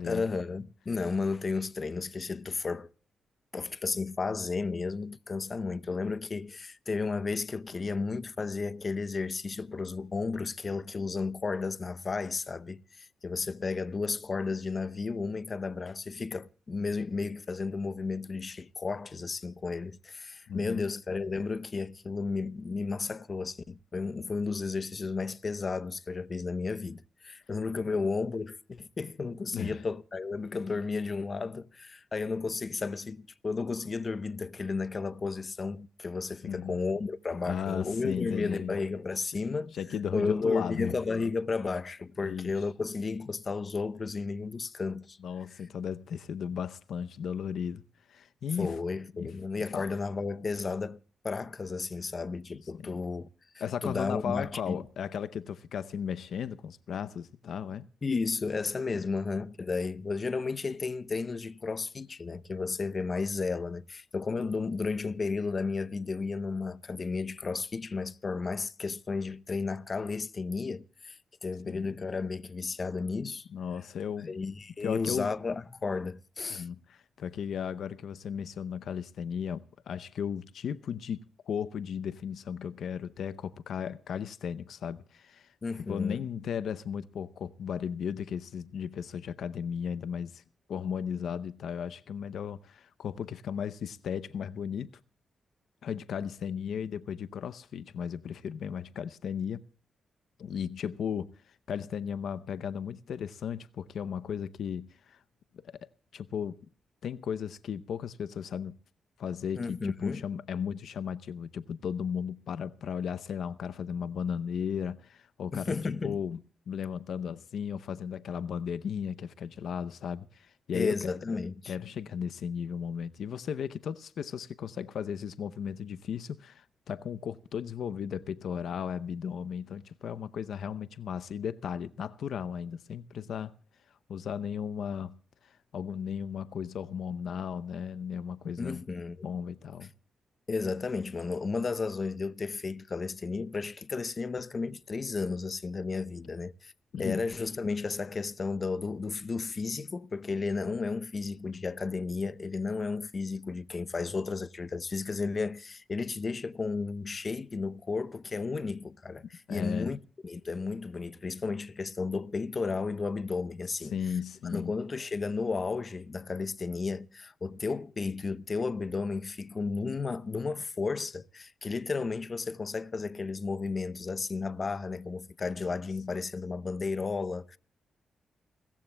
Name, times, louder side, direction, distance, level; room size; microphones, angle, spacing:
voice 1, 0.0-2.9 3.5-39.7 40.1-45.2 48.6-51.0 51.2-53.3 53.8-54.8 58.0-73.5 74.3-76.7 85.6-86.2 109.5-110.2 115.5-116.2 120.7-121.7 138.6-139.4 140.5-146.7 147.0-164.0 164.5-177.6, left 4 dB, 40° left, 0.7 m, -33 dB
voice 2, 20.5-20.9 27.9-28.0 29.5-29.8 36.4-36.8 37.5-38.8 39.7-41.0 42.2-42.5 45.2-47.8 48.1-48.8 49.2-49.3 49.7-49.9 52.8-52.9 53.6-57.9 58.9-59.1 71.6-71.9 73.5-74.4 74.8-75.3 76.5-90.4 90.7-94.9 95.8-99.6 100.4-105.2 105.6-106.6 107.0-108.8 109.2-116.4 116.7-121.1 121.7-133.5 134.1-135.2 135.4-138.8 139.2-139.9 146.9-147.2 159.5-159.9 163.9-164.7, left 7 dB, 75° left, 0.6 m, -35 dB
29.0 x 14.5 x 2.2 m
cardioid pair, 75°, 0 cm